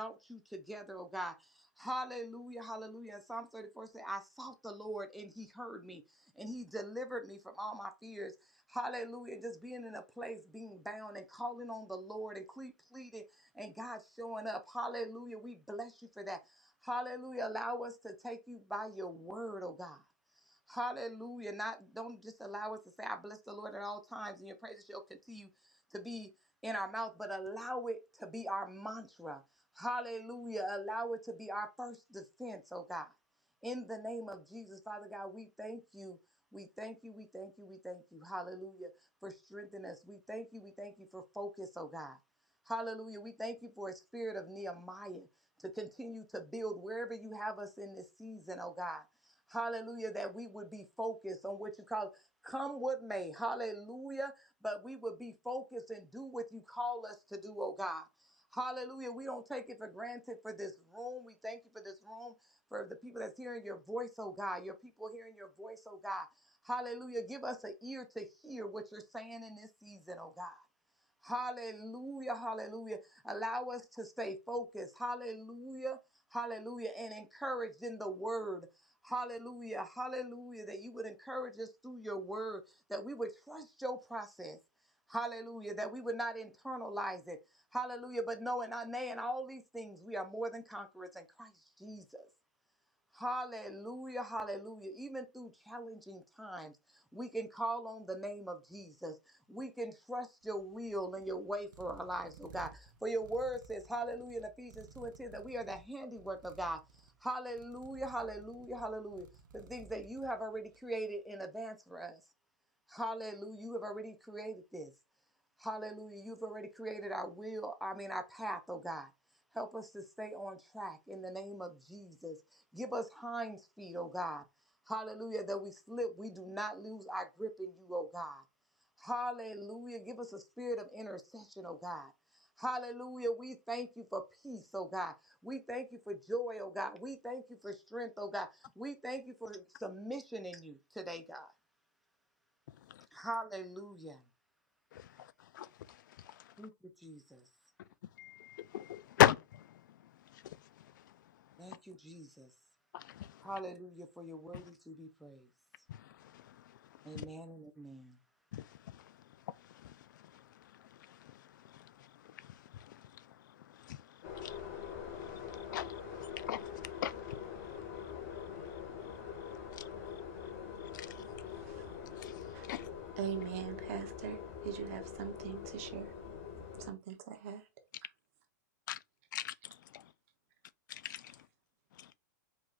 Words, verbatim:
without you together, oh God. Hallelujah, hallelujah. Psalm thirty-four says, I sought the Lord and he heard me and he delivered me from all my fears. Hallelujah. Just being in a place, being bound and calling on the Lord and pleading and God showing up. Hallelujah. We bless you for that. Hallelujah. Allow us to take you by your word, oh God. Hallelujah. Not don't just allow us to say, I bless the Lord at all times and your praises shall continue to be in our mouth, but allow it to be our mantra. Hallelujah. Allow it to be our first defense, oh God. In the name of Jesus, Father God, we thank you. We thank you. We thank you. We thank you. Hallelujah. For strengthening us. We thank you. We thank you for focus, oh God. Hallelujah. We thank you for a spirit of Nehemiah to continue to build wherever you have us in this season, oh God. Hallelujah, that we would be focused on what you call come what may. Hallelujah. But we would be focused and do what you call us to do, oh God. Hallelujah. We don't take it for granted for this room. We thank you for this room, for the people that's hearing your voice, oh God. Your people hearing your voice, oh God. Hallelujah. Give us an ear to hear what you're saying in this season, oh God. Hallelujah, hallelujah. Allow us to stay focused. Hallelujah, hallelujah. And encouraged in the word. Hallelujah, hallelujah. That you would encourage us through your word. That we would trust your process. Hallelujah. That we would not internalize it. Hallelujah. But knowing, nay, in all these things, we are more than conquerors in Christ Jesus. Hallelujah, hallelujah. Even through challenging times, we can call on the name of Jesus. We can trust your will and your way for our lives, oh God. For your word says, hallelujah, in Ephesians two and ten, that we are the handiwork of God. Hallelujah, hallelujah, hallelujah. The things that you have already created in advance for us. Hallelujah, you have already created this. Hallelujah, you've already created our will, I mean our path, oh God. Help us to stay on track in the name of Jesus. Give us hinds feet, oh God. Hallelujah. That we slip, we do not lose our grip in you, oh God. Hallelujah. Give us a spirit of intercession, oh God. Hallelujah. We thank you for peace, oh God. We thank you for joy, oh God. We thank you for strength, oh God. We thank you for submission in you today, God. Hallelujah. Thank you, Jesus. Thank you, Jesus. Hallelujah, for your worthy to be praised. Amen and amen. Amen, Pastor. Did you have something to share? Something to add?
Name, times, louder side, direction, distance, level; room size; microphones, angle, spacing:
voice 1, 0.0-8.3 8.7-20.0 20.7-25.5 25.9-26.3 26.6-29.4 29.8-33.1 33.6-36.2 36.5-38.9 39.2-42.2 42.7-45.3 45.6-49.0 49.5-58.1 58.5-62.3 62.7-66.3 66.6-70.6 71.2-76.0 76.3-78.7 79.0-82.6 82.9-84.6 85.1-87.4 87.7-92.3 93.1-96.7 97.1-99.2 99.5-112.2 112.9-114.9 115.6-119.1 119.5-124.4 124.9-128.4 129.0-132.1 132.6-141.5 143.1-144.2 146.6-146.7 147.0-147.4 151.6-152.5 153.4-155.5 157.0-158.2, right 1 dB, ahead, 0.4 m, -41 dB
sound 1, 100.4-111.0, right 5 dB, 75° right, 0.8 m, -57 dB
voice 2, 144.9-146.4 148.2-149.7 150.3-150.9 152.9-153.5 154.5-154.6 155.9-156.6 157.0-157.3 158.5-159.1 159.7-160.6 160.9-163.3 163.6-164.7 165.0-167.4 167.6-170.2 170.9-171.6 172.0-172.9 178.9-179.0 179.3-180.1 180.9-181.4 182.0-182.1, left 12 dB, 70° left, 0.4 m, -39 dB
sound 2, 164.2-176.9, left 8 dB, 45° left, 1.5 m, -44 dB
voice 3, 173.2-174.4 174.6-176.1 176.8-177.7, right 8 dB, 45° right, 0.9 m, -41 dB
4.9 x 3.8 x 2.4 m
supercardioid pair, 170°, 11 cm